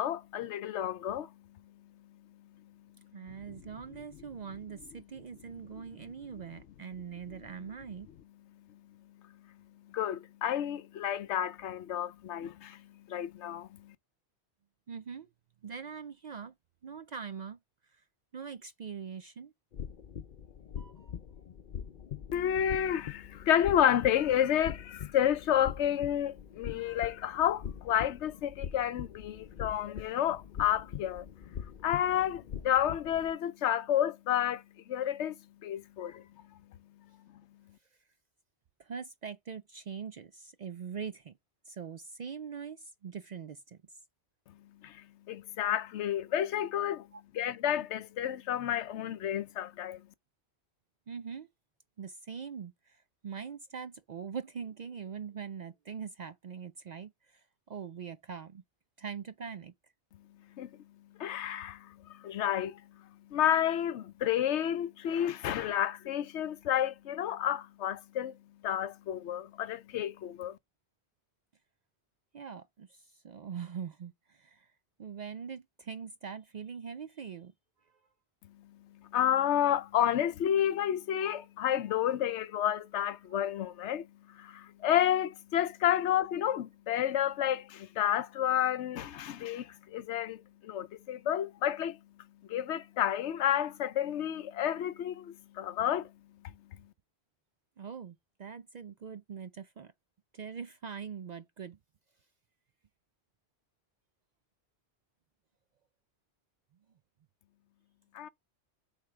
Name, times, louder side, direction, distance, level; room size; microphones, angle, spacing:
voice 1, 0.0-1.3 8.7-8.8 9.9-13.9 22.3-31.3 31.6-34.6 34.9-36.5 44.8-47.1 47.3-50.0 60.6-60.8 61.1-68.3 68.6-70.6 78.6-92.0 92.5-96.1 96.4-96.5 108.1-108.3, left 10 dB, 85° left, 0.9 m, -31 dB
voice 2, 3.1-8.1 14.9-15.3 15.6-16.5 16.8-18.0 18.3-19.5 20.6-21.5 38.8-41.4 41.7-43.8 47.1-47.2 51.1-51.5 52.0-58.6 59.0-59.7 72.3-74.7 75.0-77.5 77.9-78.0 97.8-99.9 100.3-101.8, right 6 dB, 60° right, 0.4 m, -43 dB
sound 1, 19.7-33.3, left 8 dB, 55° left, 0.7 m, -43 dB
7.2 x 3.2 x 4.9 m
omnidirectional pair, 1.1 m